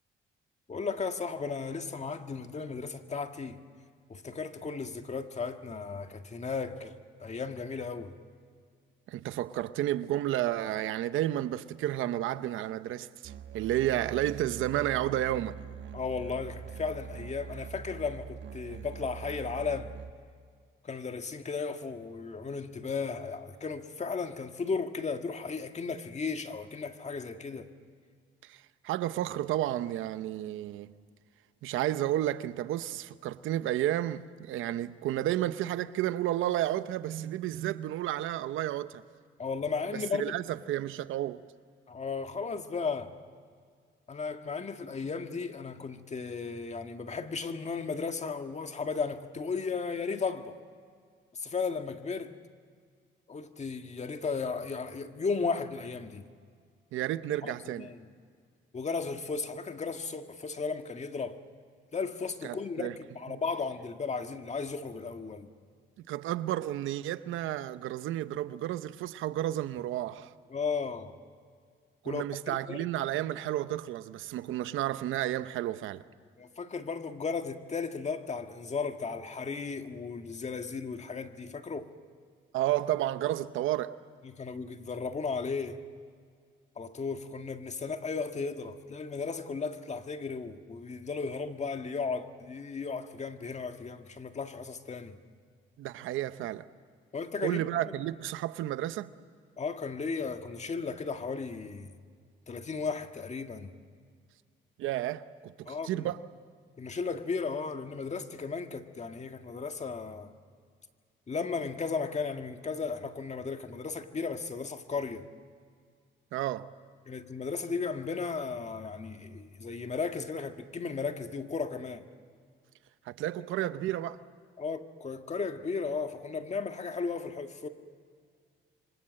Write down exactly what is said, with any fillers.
بقول لك يا صاحبي، انا لسه معدي من قدام المدرسه بتاعتي وافتكرت كل الذكريات بتاعتنا. كانت هناك كانت ايام جميله قوي. انت فكرتني بجملة. يعني دايما بفتكرها لما بعدي من على مدرستي، اللي هي ليت الزمان يعود يوما. اه والله كانت فعلا ايام. انا فاكر لما كنت بطلع حي العلم، كانوا مدرسين كده يقفوا ويعملوا انتباه. يعني كانوا فعلا كان في دور كده، دور حقيقي اكنك في جيش او اكنك في حاجه زي كده. حاجة فخر طبعا يعني. مش عايز اقول لك، انت بص فكرتني بايام. يعني كنا دايما في حاجات كده نقول الله لا يعودها، بس دي بالذات بنقول عليها الله يعودها. اه والله مع ان بس برضه للاسف هي مش هتعود. آه خلاص بقى. انا مع ان في الايام دي انا كنت يعني ما بحبش ان انا المدرسه واصحى بدري. انا كنت بقول يا يا ريت اكبر. بس فعلا لما كبرت قلت يا ريت يعني يوم واحد من الايام دي يا ريت نرجع عن تاني. زمان. وجرس الفسحه، فاكر جرس الصبح الفسحه ده لما كان يضرب، لا الفصل كله كانت راكب على بعضه عند الباب، عايزين اللي عايز يخرج الاول. كانت اكبر امنياتنا جرزين يضربوا جرس الفسحة وجرس المروح. اه. ولو كنا فاكر مستعجلين على الايام الحلوه تخلص، بس ما كناش نعرف انها ايام حلوه فعلا. فاكر برضو الجرس التالت اللي هو بتاع الانذار بتاع الحريق والزلازل والحاجات دي، فاكره؟ اه طبعا جرس الطوارئ. اللي كانوا بيدربونا عليه على طول، فكنا بنستناه في اي وقت يضرب، تلاقي المدرسه كلها تطلع تجري و- ويفضلوا يهربوا بقى، اللي يقعد يقعد في جنب هنا ويقعد في جنب عشان ما يطلعش حصص تاني. ده حقيقه فعلا. هو انت كان قول لي ليك؟ بقى، كان ليك صحاب في المدرسه؟ اه كان ليا، كنا شله كده حوالي ثلاثين واحد تقريبا. ياه كنتوا اه كتير كنا بقى. كنا شله كبيره، اه لان مدرستي كمان كانت يعني هي كانت مدرسه لما من كذا مكان، يعني من كذا. احنا كنا مدرسه كانت مدرسه كبيره بس مدرسه في قريه. اه كانت المدرسه دي جنبنا يعني زي مراكز كده، كانت بتجيب من المراكز دي وكوره كمان. هتلاقوا قريه كبيره بقى. اه ك- قريه كبيره، اه فكنا بنعمل حاجه حلوه أوي في الح- في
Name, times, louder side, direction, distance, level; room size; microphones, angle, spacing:
voice 1, 0.7-3.6 4.1-6.9 7.2-8.1 15.9-19.9 20.8-27.7 39.4-40.3 41.9-43.1 44.1-50.6 51.3-52.3 53.3-56.2 57.4-58.1 58.7-61.4 61.9-65.5 70.5-71.2 72.1-73.0 76.4-81.9 84.2-85.8 86.8-95.2 97.1-97.7 99.6-101.9 102.5-103.7 105.7-106.1 106.8-110.3 111.3-115.3 117.1-122.0 123.6-123.7 124.6-127.7, left 5 dB, 35° left, 1.7 m, -35 dB
voice 2, 9.1-15.5 28.4-30.9 31.6-39.0 39.9-41.4 56.9-57.9 62.4-62.9 63.3-63.4 66.1-70.3 72.0-76.0 82.5-84.0 95.8-96.7 97.4-99.1 104.8-106.2 116.3-116.7 123.0-124.2, right 13 dB, 85° right, 0.8 m, -32 dB
Musical instrument, 13.2-20.1, right 7 dB, 65° right, 1.3 m, -44 dB
27.5 x 25.0 x 7.6 m
cardioid pair, 90°, 20 cm